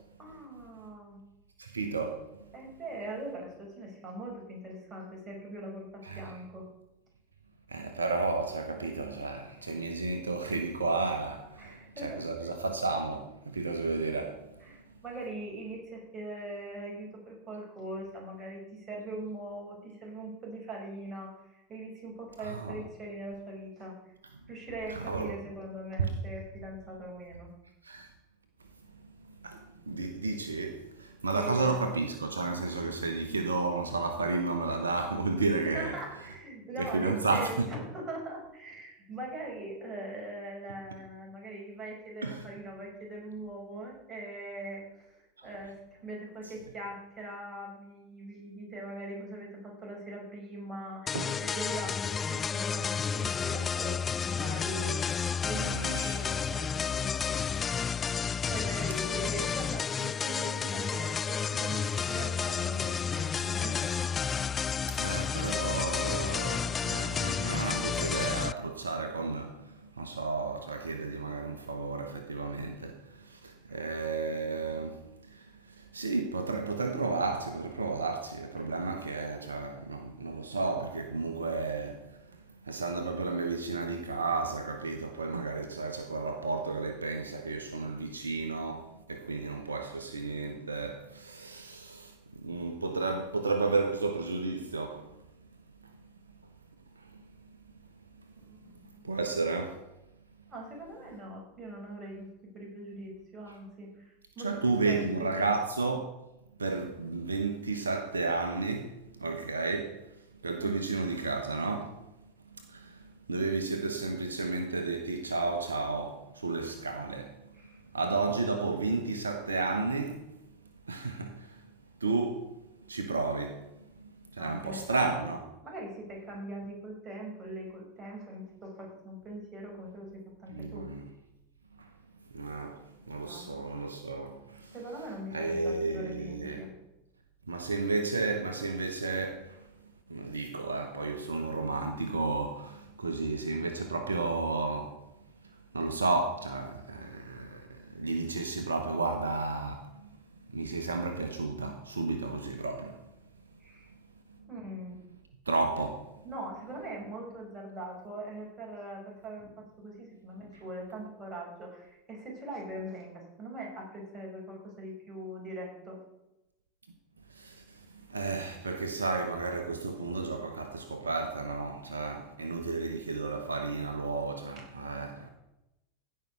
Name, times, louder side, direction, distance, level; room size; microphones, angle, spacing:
voice 1, 0.2-1.2 2.5-6.7 11.6-12.2 14.6-24.1 24.5-27.5 31.3-31.8 35.6-57.4 58.5-63.9 78.6-78.7 98.5-99.3 100.5-102.3 102.5-105.5 110.6-110.8 117.5-117.8 124.4-125.3 125.6-130.9 133.3-133.6 134.7-136.7 153.6-153.9 154.5-155.0 156.2-166.0, right 1 dB, 20° right, 5.3 m, -41 dB
voice 2, 1.6-2.2 6.0-6.2 7.7-14.4 22.4-22.8 24.9-25.3 27.8-28.1 29.4-36.0 36.8-37.7 42.2-42.4 45.4-45.5 51.1-51.3 55.6-56.3 64.9-75.0 75.3-82.0 82.6-95.1 99.0-99.8 104.4-106.1 106.6-110.0 110.4-112.0 112.7-113.0 113.3-117.3 117.9-120.2 120.8-121.6 122.0-122.4 122.9-123.6 124.0-125.4 130.5-131.0 131.8-131.9 132.3-132.8 133.1-134.7 135.3-136.6 137.5-139.7 140.1-145.0 145.7-150.1 150.5-153.0 155.5-156.0 167.3-175.3, right 3 dB, 80° right, 0.9 m, -32 dB
sound 1, 51.1-68.5, left 6 dB, 25° left, 0.3 m, -31 dB
16.0 x 5.7 x 6.3 m
figure-of-eight pair, 85°, 0 cm